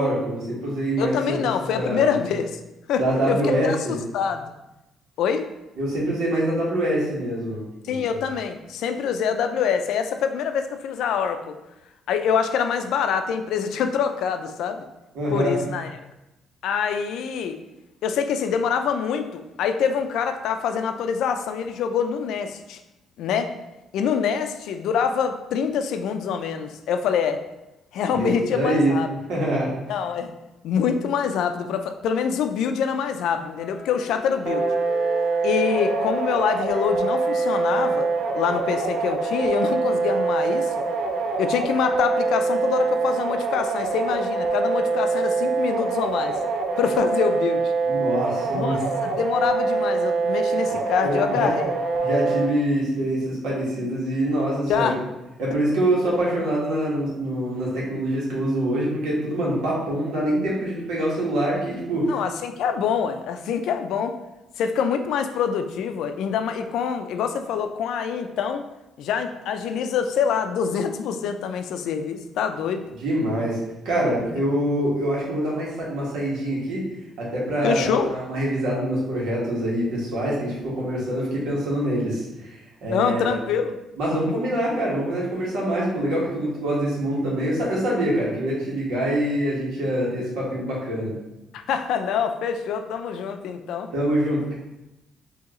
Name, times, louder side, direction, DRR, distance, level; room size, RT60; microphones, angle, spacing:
voice 1, 0.0-2.2 3.0-4.0 5.8-8.2 15.1-15.6 28.1-28.9 29.3-29.7 47.8-48.8 50.6-51.5 52.0-54.9 55.4-62.2 73.0-76.8 77.2-83.3 84.0-91.1 93.9-94.5, right 1 dB, 85° right, -5 dB, 1.5 m, -25 dB
voice 2, 1.0-2.6 2.9-3.4 3.6-4.5 5.2-5.5 7.9-11.6 12.1-14.9 15.3-15.9 16.6-17.6 18.0-22.8 23.2-23.5 23.9-27.4 27.9-29.1 29.9-30.3 30.6-34.7 35.4-38.1 38.3-40.7 41.4-46.4 46.8-47.7 48.5-51.7 54.7-55.0 62.1-64.2 64.6-68.6 69.0-72.8 77.6-78.1 82.9-83.8 91.5-93.9, left 7 dB, 80° left, 7 dB, 0.4 m, -25 dB
Wind instrument woodwind instrument, 33.5-40.9, left 3 dB, 45° left, 0.7 m, -39 dB
sound 1, 34.5-52.5, right 4 dB, 70° right, 0.4 m, -24 dB
4.6 x 2.9 x 3.0 m, 0.96 s
cardioid pair, 115°, 0 cm